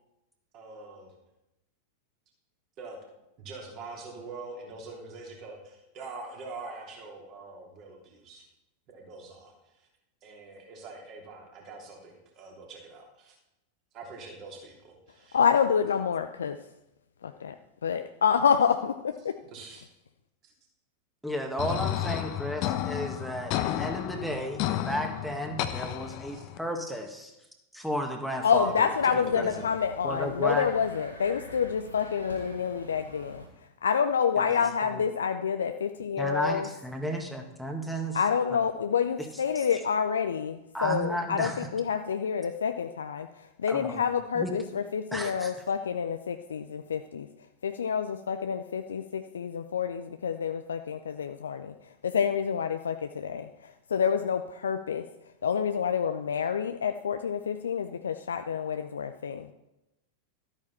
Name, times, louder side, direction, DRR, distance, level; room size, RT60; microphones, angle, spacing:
voice 1, 0.5-1.1 2.8-3.0 3.4-8.5 8.9-9.5 10.2-13.3 13.9-15.4 19.5-19.8 20.4-20.5 26.3-26.4 29.3-29.6, right 3 dB, 35° right, -1 dB, 3.3 m, -44 dB
voice 2, 15.3-16.6 17.2-17.6 17.8-19.4 28.4-36.7 38.1-47.3 47.6-55.0 55.4-59.5, left 7 dB, 70° left, 8 dB, 0.5 m, -28 dB
voice 3, 21.2-27.3 27.7-28.7 29.1-29.7 30.0-30.7 34.4-34.6 34.9-35.0 36.2-38.2 39.6-39.7 40.7-41.6 43.7-44.0 44.4-44.5 45.1-45.5, equal, ahead, 2 dB, 1.7 m, -33 dB
sound 1, 21.6-26.6, left 12 dB, 40° left, 0.9 m, -32 dB
sound 2, 28.4-33.5, right 1 dB, 85° left, 3.1 m, -46 dB
13.0 x 8.8 x 4.2 m, 0.92 s
figure-of-eight pair, 90°, 0 cm